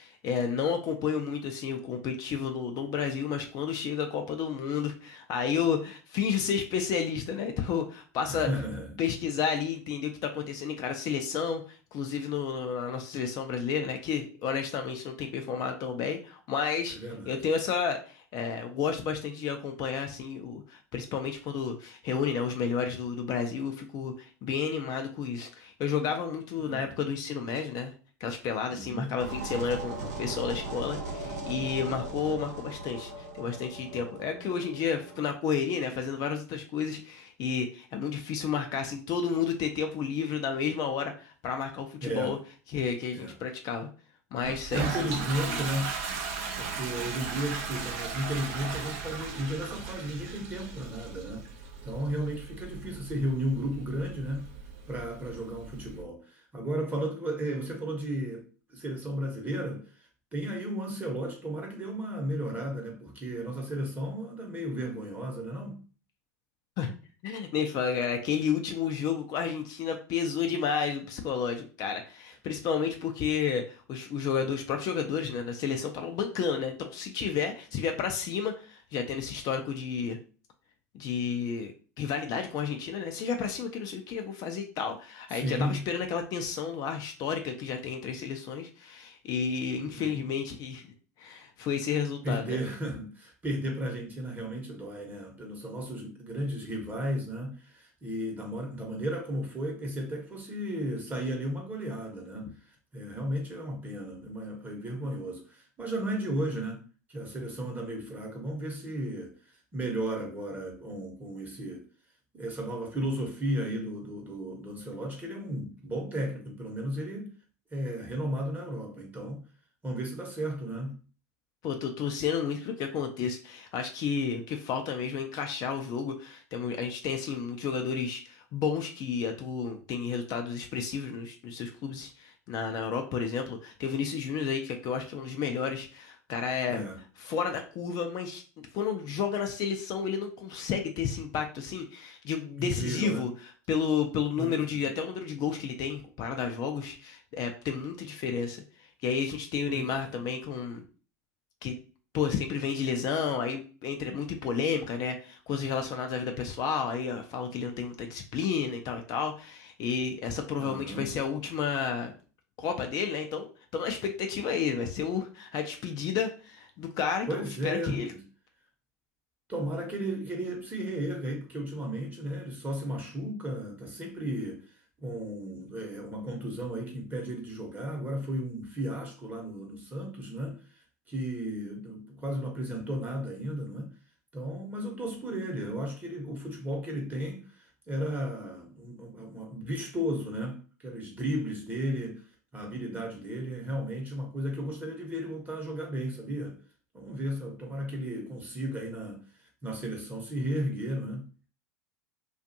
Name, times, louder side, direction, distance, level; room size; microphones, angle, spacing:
voice 1, 0.0-8.5 9.0-17.0 17.3-27.9 28.2-42.4 42.7-43.9 44.3-45.1 45.4-45.6 66.8-67.0 67.2-80.2 80.9-90.9 91.2-92.6 121.6-136.8 137.2-143.3 143.7-150.8 151.6-151.8 152.1-162.1 162.6-168.1, left 7 dB, 45° left, 0.4 m, -31 dB
voice 2, 8.3-8.9 16.9-17.4 26.6-26.9 28.7-29.1 42.0-42.3 43.1-43.3 44.7-46.0 46.6-51.5 51.8-54.5 54.9-58.4 58.7-65.8 85.3-85.8 89.8-90.3 92.2-102.5 102.9-106.8 107.1-109.3 109.7-111.9 112.3-117.3 117.7-119.4 119.8-121.0 136.7-137.0 142.6-143.2 144.4-144.9 149.7-150.2 160.6-161.1 167.3-168.2 169.5-174.6 175.0-180.6 181.1-183.9 184.3-192.2 192.5-196.6 196.9-201.3, equal, 20° right, 0.9 m, -34 dB
sound 1, 29.2-35.3, right 2 dB, 80° right, 0.9 m, -38 dB
Toilet flush, 44.4-56.0, right 5 dB, 60° right, 0.5 m, -37 dB
2.4 x 2.3 x 2.7 m
hypercardioid pair, 85°, 9 cm